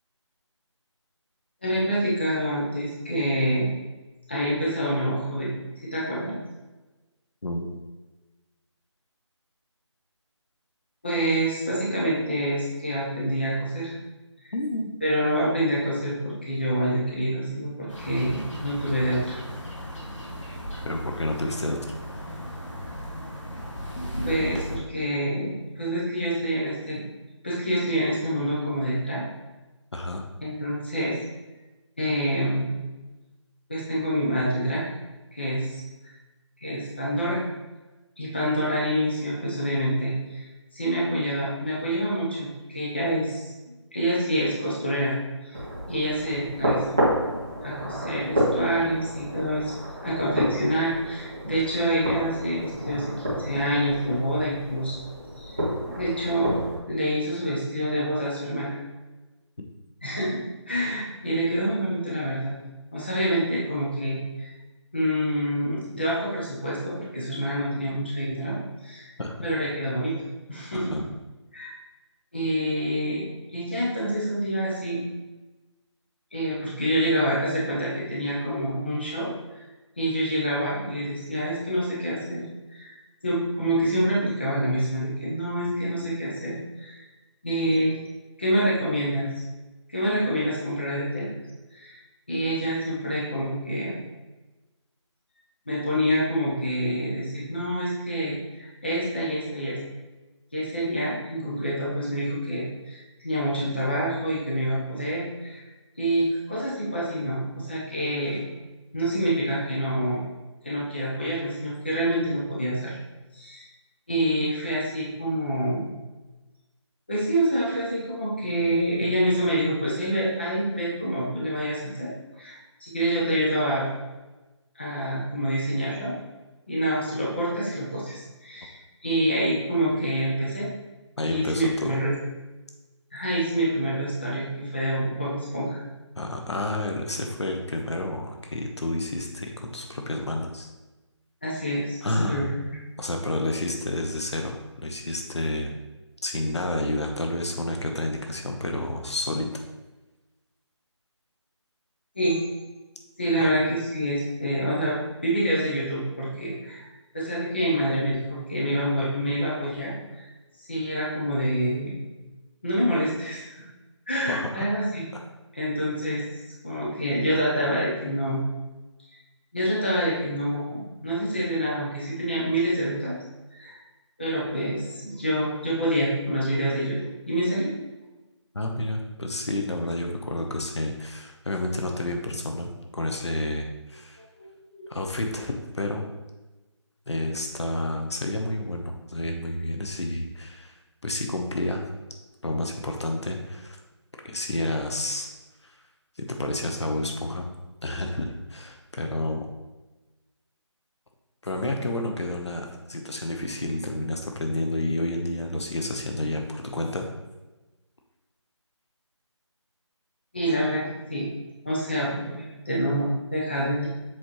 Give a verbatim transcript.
Te había platicado antes que había empezado un nuevo hobby, ¿sí te acuerdas? Mm, Pues básicamente es que aprendí a coser, pero no aprendí a coser porque yo haya querido, sino porque no tuve de otra. pero ¿por qué no tuviste otro? Pues porque, pues ves que yo estoy en este, pues que yo estoy en este mundo como del tap. Ajá. Entonces, em, pues tengo mi madre drag, que es, que es Pandora. Y Pandora al inicio, pues obviamente sí me apoyaba, me apoyaba mucho porque ella es, ella sí es costurera y ella se dedica a eso, a coser vestuarios y todo eso, a confeccionar. De hecho, ella hace vestidos de quince años, de boda incluso. De hecho, le hizo su vestido de boda a su hermana y le quedó muy bonito, la verdad. O sea, obviamente como que mm, de bajo presupuesto porque su hermana no tenía mucho dinero, Ajá. pero le quedó bonito. Y, y ya entonces un día así, eh, porque yo llegaba, haz de cuenta que tenía como un show y yo llegaba y le decía, es que no sé qué hacer. Yo como que siempre aplicaba la misma de que no, es que no sé qué hacer. ¿Y qué me recomiendas? ¿Qué me recomiendas comprar de telas? Y ella siempre como que me ponía como que decir, no, es que esta y esta y esta. Y ese día en concreto pues me dijo que tenía mucho trabajo y que no iba a poder. Y cosas tipo así, ¿no? O sea que no significa que no, que no quiera apoyarme, sino que realmente no podía hacerlo. Y fue así como, pues sí, o sea, fue así como que ella misma me dijo, pues ahí ve, ahí ve como tú le vayas a hacer. Si quieres yo te ayudo a, a como diseñarlo y nada más tú lo cortas y lo coses. Y ahí como que empecé Ahí y hice mi empezó primer, todo. ves- ajá, hice mi primer vestuario que fue de Bob Esponja. Ah, ah, ese fue el primero que tú hiciste con tus propias manos. Así es, ese fue mi Ah, primer. o sea, pero lo hiciste desde cero. Lo hiciste sin nada de ayuda, tal vez una que otra indicación, pero solita. Sí, sí, la verdad que sí, este, o sea, vi videos de YouTube porque a pesar de que mi madre me dijo que me iba a, apo- me iba a apoyar, sí era como de, no me molestes, algo así. Entonces, como que yo trataba de que no, yo trataba de que no, no decirle nada, aunque sí tenía miles de dudas, pero pues yo, yo podía con los videos de YouTube y me salió. Ah, mira, pues sí, la verdad yo recuerdo que se, obviamente no te vi en persona con ese outfit, pero está, se veía muy bueno, se veía muy bien, sí, pues sí cumplía lo más importante, porque sí eras, sí te parecías a Bob Esponja, pero, pero mira qué bueno que de una situación difícil terminaste aprendiendo y hoy en día lo sigues haciendo ya por tu cuenta. Y la verdad que sí, o sea, obviamente no deja de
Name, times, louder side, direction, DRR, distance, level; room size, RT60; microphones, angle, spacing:
voice 1, 1.6-3.7 4.3-5.5 5.8-6.4 11.0-13.9 14.4-14.5 15.0-19.4 24.2-27.0 27.4-29.2 30.4-31.2 32.0-32.8 33.7-34.8 35.3-35.8 36.6-37.4 38.2-43.5 43.9-45.1 45.4-45.6 45.9-46.8 47.6-49.7 50.0-55.0 55.4-55.6 55.9-56.5 56.9-58.8 60.0-62.5 62.9-64.5 64.9-68.6 68.8-69.1 69.4-70.2 70.5-71.0 71.5-71.7 72.3-73.3 73.5-75.0 76.3-79.6 80.0-83.0 83.2-87.0 87.4-88.0 88.4-89.3 89.9-91.4 91.7-92.0 92.3-94.0 95.7-99.8 100.5-105.6 106.0-108.5 108.9-110.2 110.6-112.9 113.3-113.7 114.1-115.9 117.1-122.1 122.4-123.9 124.7-126.1 126.7-130.7 131.2-132.1 133.1-135.8 141.4-142.7 152.1-152.5 153.2-155.0 155.2-156.9 157.1-160.3 160.6-161.9 162.6-163.7 164.1-165.0 165.5-166.2 166.6-168.4 169.5-173.2 173.5-173.8 174.2-177.7 184.2-184.3 184.7-184.9 210.3-211.3 211.6-213.9, equal, 20° left, -6 dB, 0.8 m, -27 dB
voice 2, 14.5-14.9 20.8-21.8 29.9-30.2 55.6-55.7 69.2-69.4 70.7-71.1 131.2-132.0 136.2-140.7 142.0-142.5 143.0-144.6 144.8-145.7 146.2-149.5 153.4-153.5 164.3-164.6 165.1-165.2 178.5-184.2 184.9-186.0 187.1-190.7 191.0-191.8 192.4-193.8 194.2-195.3 196.2-197.4 197.8-199.5 201.4-207.1, left 1 dB, 65° left, 2 dB, 1.0 m, -30 dB
sound 1, 17.9-24.8, equal, 85° left, 2.1 m, -35 dB
sound 2, 45.5-56.8, equal, 10° right, 0.9 m, -30 dB
7.5 x 4.2 x 3.1 m, 1.1 s
figure-of-eight pair, 180°, 16 cm